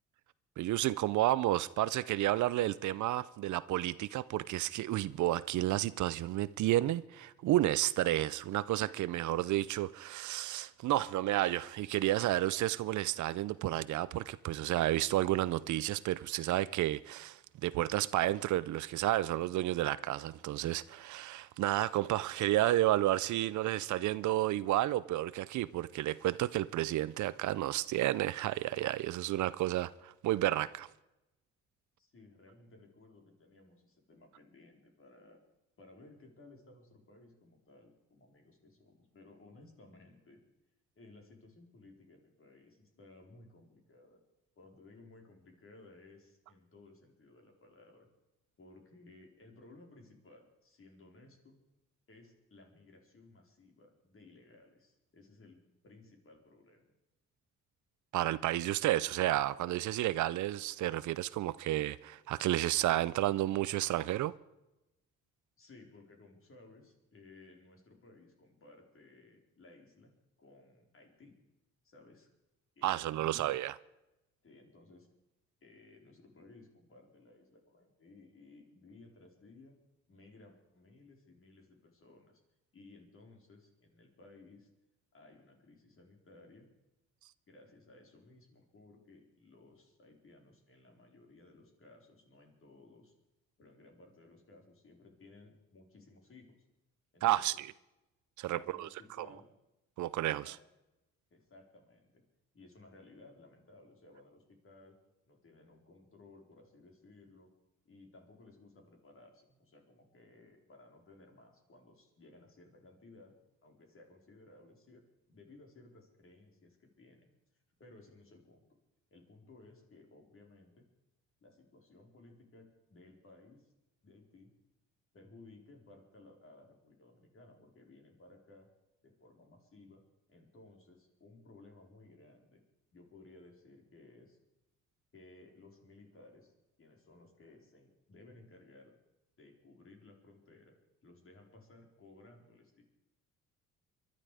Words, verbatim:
Bellusen, ¿cómo vamos? Parce, quería hablarle del tema de la política porque es que, uy, bo, aquí en la situación me tiene un estrés, una cosa que mejor dicho, no, no me hallo. Y quería saber a ustedes cómo les está yendo por allá porque, pues, o sea, he visto algunas noticias, pero usted sabe que de puertas para adentro, los que saben son los dueños de la casa. Entonces, nada, compa, quería evaluar si no les está yendo igual o peor que aquí, porque le cuento que el presidente de acá nos tiene. Ay, ay, ay, eso es una cosa muy berraca. Sí, realmente recuerdo que teníamos ese tema pendiente para, para ver qué tal está nuestro país como tal, como amigos que somos. Pero honestamente, eh, la situación política en mi país está muy complicada. Cuando te digo muy complicada es en todo el sentido de la palabra. Porque el problema principal, siendo honesto, es la migración masiva de ilegales. Ese es el principal problema. Para el país de ustedes, o sea, cuando dices ilegales, ¿te refieres como que a que les está entrando mucho extranjero? Sí, porque como sabes, eh, nuestro país comparte la isla con Haití, ¿sabes? Ah, eso no lo Y sabía. sí, entonces eh, nuestro país comparte la isla con Haití y día tras día migran miles y miles de personas. Y entonces en el país hay una crisis sanitaria gracias a eso mismo, porque los haitianos en la mayoría de los casos, no en todos, pero en gran parte de los casos, siempre tienen muchísimos hijos. Ah, sí, Entonces, se la población reproducen total, como, como conejos. exact- exactamente, y es una realidad lamentable, o sea, van al hospital, no tienen un control, por así decirlo, y tampoco les gusta prepararse, o sea, como que para no tener más, cuando s- llegan a cierta cantidad, aunque sea considerable, cier- debido a ciertas creencias que tienen. Pero ese no es el punto. El punto es que, obviamente, la situación política del país de Haití perjudica en parte a la, a la República Dominicana, porque vienen para acá de forma masiva. Entonces, un problema muy grande, yo podría decir que es que los militares, quienes son los que se en- deben encargar de cubrir la frontera, los dejan pasar cobrándoles.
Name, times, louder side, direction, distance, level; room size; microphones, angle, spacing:
voice 1, 0.6-30.9 58.1-64.3 72.8-73.8 97.2-97.7 98.4-98.9 99.2-99.3 100.0-100.5, right 15 dB, 75° right, 0.5 m, -31 dB
voice 2, 32.0-35.4 35.8-40.4 41.0-44.2 44.6-48.1 48.6-51.6 52.1-56.9 65.6-70.1 70.4-71.4 71.8-72.3 72.8-73.5 74.4-75.1 75.6-79.8 80.1-82.4 82.7-84.7 85.1-86.7 87.5-93.1 93.6-96.6 97.1-97.4 98.4-99.5 100.4-100.6 101.3-102.2 102.5-105.0 105.3-107.5 107.8-113.3 113.6-117.3 117.8-118.6 119.1-120.8 121.4-123.7 124.0-124.5 125.1-128.7 129.0-130.0 130.3-132.6 132.9-134.4 135.1-136.5 136.8-139.0 139.4-142.8, left 2 dB, 45° left, 4.4 m, -58 dB
23.5 x 12.0 x 5.0 m
cardioid pair, 90°, 30 cm